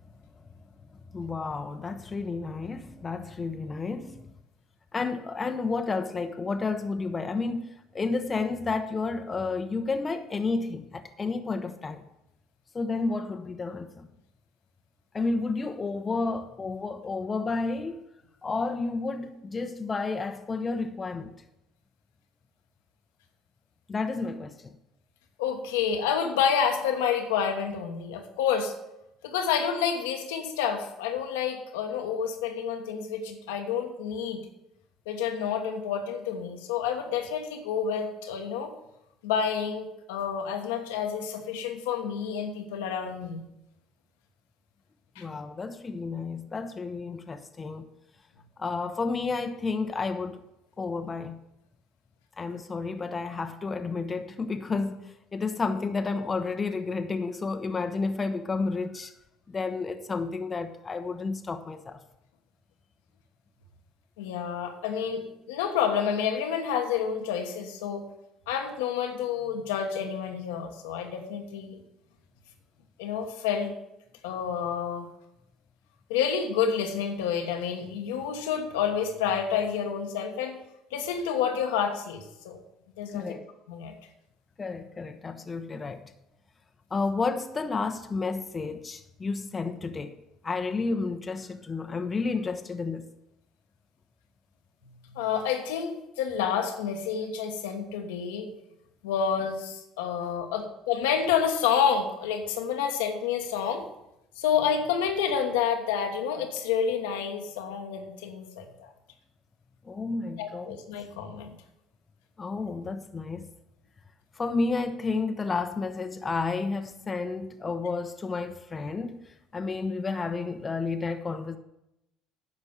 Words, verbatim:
Wow, that's really nice. That's really nice. And and what else? Like, what else would you buy? I mean, in the sense that you're uh, you can buy anything at any point of time. So then, what would be the answer? I mean, would you over over overbuy, or you would just buy as per your requirement? That is my question. Okay, I would buy as per my requirement only, of course, because I don't like wasting stuff. I don't like uh, you know, overspending on things which I don't need, which are not important to me. So I would definitely go with uh, you know buying uh, as much as is sufficient for me and people around me. Wow, that's really nice. That's really interesting. Uh, for me, I think I would overbuy. I'm sorry, but I have to admit it because it is something that I'm already regretting. So imagine if I become rich, then it's something that I wouldn't stop myself. Yeah, I mean, no problem. I mean, everyone has their own choices, so I'm no one to judge anyone here. So I definitely, you know, felt uh, really good listening to it. I mean, you should always prioritize your own self and listen to what your heart says. So there's nothing Correct. wrong in it. Correct, correct. Absolutely right. Uh, what's the last message you sent today? I really am interested to know. I'm really interested in this. Uh, I think the last message I sent today was uh, a comment on a song. Like someone has sent me a song, so I commented on that. That you know, it's really nice song and things like that. Oh my That God. was my comment. Oh, that's nice. For me, I think the last message I have sent uh, was to my friend. I mean, we were having a late night conversation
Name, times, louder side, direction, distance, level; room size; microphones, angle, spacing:
voice 1, 1.1-4.3 4.9-12.0 12.7-14.1 15.1-18.0 18.4-21.3 23.9-24.7 45.2-47.9 48.6-50.4 50.8-51.4 52.4-59.1 59.5-62.0 83.1-83.4 84.6-86.1 86.9-90.2 90.4-93.1 109.8-110.8 112.4-113.5 114.3-119.2 119.5-121.6, left 4 dB, 30° left, 0.8 m, -31 dB
voice 2, 25.4-28.7 29.2-34.4 35.1-38.7 39.2-43.4 45.1-45.2 64.2-68.0 68.5-71.8 73.0-73.7 74.2-75.1 76.1-80.6 80.9-82.6 83.0-83.4 83.7-83.9 95.1-98.5 99.0-103.8 104.4-108.9 110.4-111.6, left 7 dB, 80° left, 1.2 m, -29 dB
9.8 x 5.4 x 7.0 m
hypercardioid pair, 65°, 0 cm